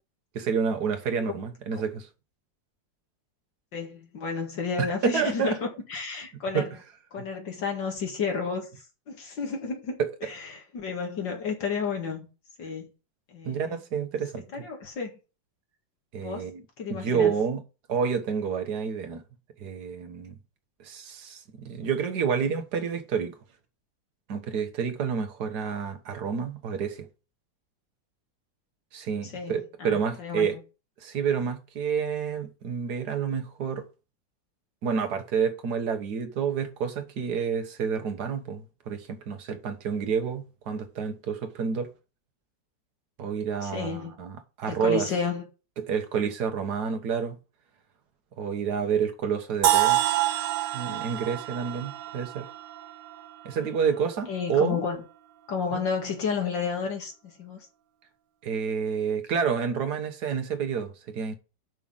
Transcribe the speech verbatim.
que sería una, una feria normal en ese caso. Sí, bueno, sería una feria ¿no? con, ar- con artesanos y siervos. Me imagino, estaría bueno, sí. Ya, Eh, sí, interesante. estaría, sí. ¿Vos Eh, qué te imaginas? yo, oh, yo tengo varias ideas. Em, s- yo creo que igual iría a un periodo histórico. Un periodo histórico a lo mejor a, a Roma o a Grecia. Sí, pe- Sí, pero, ah, más, estaría bueno. eh, sí, pero más que ver a lo mejor, bueno, aparte de ver cómo es la vida y todo, ver cosas que eh, se derrumbaron, po. Por ejemplo, no sé, el Panteón griego cuando estaba en todo su esplendor, o ir Sí, a, a el Rodas, Coliseo. el Coliseo romano, claro, o ir a ver el Coloso de Rodas en, en Grecia también, puede ser. Ese tipo de cosas, Eh, como, o, cuan- como cuando existían los gladiadores, decís vos. eh, claro, en Roma en ese, en ese periodo sería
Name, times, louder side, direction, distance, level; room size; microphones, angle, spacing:
voice 1, 0.3-2.1 4.8-5.5 6.5-6.6 7.2-7.3 13.4-14.4 16.1-16.6 16.9-17.6 17.9-19.2 19.6-20.4 20.8-23.3 24.3-27.1 28.9-30.6 31.0-33.8 34.8-41.9 43.2-45.1 45.8-47.4 48.4-50.0 50.7-52.5 53.4-54.8 55.7-55.8 58.4-61.4, right 6 dB, 60° right, 1.7 m, -29 dB
voice 2, 3.7-6.7 7.1-8.7 9.1-12.3 12.6-12.9 13.3-13.8 14.5-15.2 16.2-16.4 16.8-17.4 29.2-30.6 43.6-44.1 44.7-45.5 54.3-55.0 55.5-57.7, left 5 dB, 75° left, 2.6 m, -32 dB
sound 1, 49.6-53.5, right 14 dB, 85° right, 1.4 m, -27 dB
6.3 x 5.7 x 7.1 m
omnidirectional pair, 2.0 m